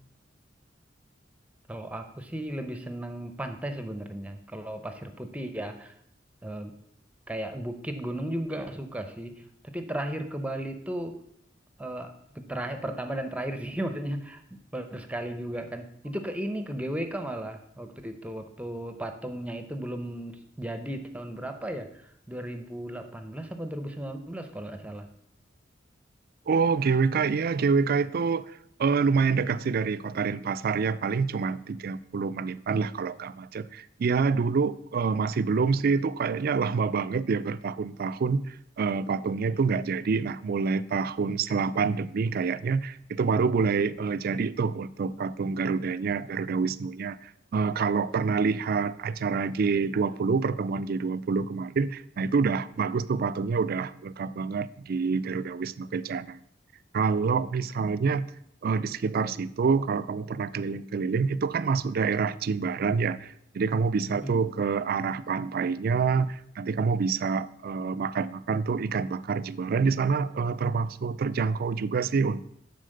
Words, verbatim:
Kalau aku sih lebih seneng pantai sebenarnya. Kalau pasir putih ya eh, kayak bukit gunung juga suka sih. Tapi terakhir ke Bali tuh eh, terakhir pertama dan terakhir sih maksudnya baru sekali juga kan. Itu ke ini ke G W K malah waktu itu waktu patungnya itu belum jadi tahun berapa ya? dua ribu delapan belas apa dua ribu sembilan belas kalau nggak salah. Oh, G W K, iya, G W K itu eh, lumayan dekat sih dari Kota Denpasar ya, paling cuma tiga puluh menitan lah kalau nggak macet. Ya dulu eh, masih belum sih, itu kayaknya lama banget ya, bertahun-tahun eh, patungnya itu nggak jadi. Nah, mulai tahun setelah pandemi kayaknya itu baru mulai eh, jadi tuh untuk patung Garudanya, Garuda Wisnunya. Eh, kalau pernah lihat acara G dua puluh, pertemuan G dua puluh kemarin, nah itu udah bagus tuh patungnya, udah lengkap banget di Garuda Wisnu Kencana. Kalau misalnya eh, di sekitar situ, kalau kamu pernah keliling-keliling, itu kan masuk daerah Jimbaran ya. Jadi kamu bisa tuh ke arah pantainya, nanti kamu bisa eh, makan-makan tuh ikan bakar Jimbaran di sana, eh, termasuk terjangkau juga sih. Un.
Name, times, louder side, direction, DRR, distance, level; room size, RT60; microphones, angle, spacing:
voice 1, 1.7-5.9 6.4-6.7 7.3-9.4 9.7-11.2 11.8-14.4 14.7-25.1 64.1-64.4, right 1 dB, 5° right, 7 dB, 0.7 m, -35 dB
voice 2, 26.5-28.5 28.8-56.4 56.9-58.3 58.6-72.4, right 5 dB, 55° right, 15 dB, 0.4 m, -27 dB
10.0 x 4.1 x 6.5 m, 0.73 s
head